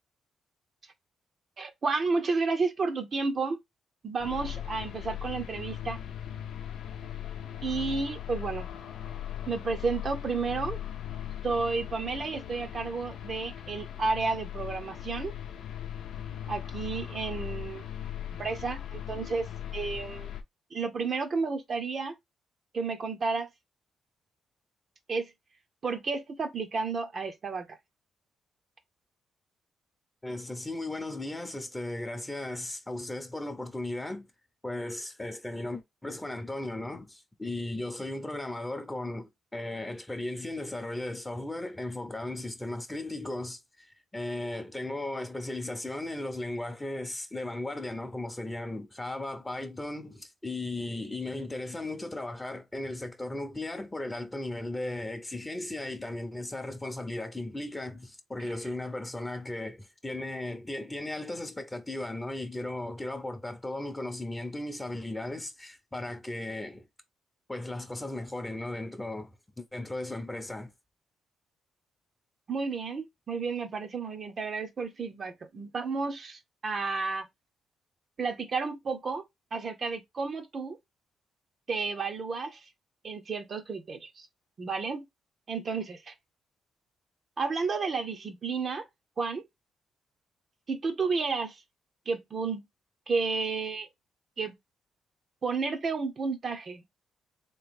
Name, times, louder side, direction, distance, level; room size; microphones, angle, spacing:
voice 1, 1.6-3.6 4.0-6.0 7.6-8.7 9.5-10.8 11.4-15.3 16.5-17.8 18.4-20.3 20.7-22.2 22.7-23.5 25.1-25.3 25.8-27.8 72.5-77.3 78.2-80.8 81.7-82.6 83.0-84.3 84.6-85.1 85.5-86.1 87.4-88.8 89.2-89.5 90.7-91.6 92.1-92.6 93.1-93.9 94.4-94.5 95.4-96.8, right 4 dB, 45° right, 0.7 m, -31 dB
sound 1, 4.2-20.4, left 10 dB, 80° left, 0.6 m, -39 dB
voice 2, 30.2-34.3 34.6-66.8 67.5-69.3 69.6-70.7, left 2 dB, 15° left, 0.8 m, -36 dB
3.3 x 3.0 x 3.4 m
cardioid pair, 105°, 0 cm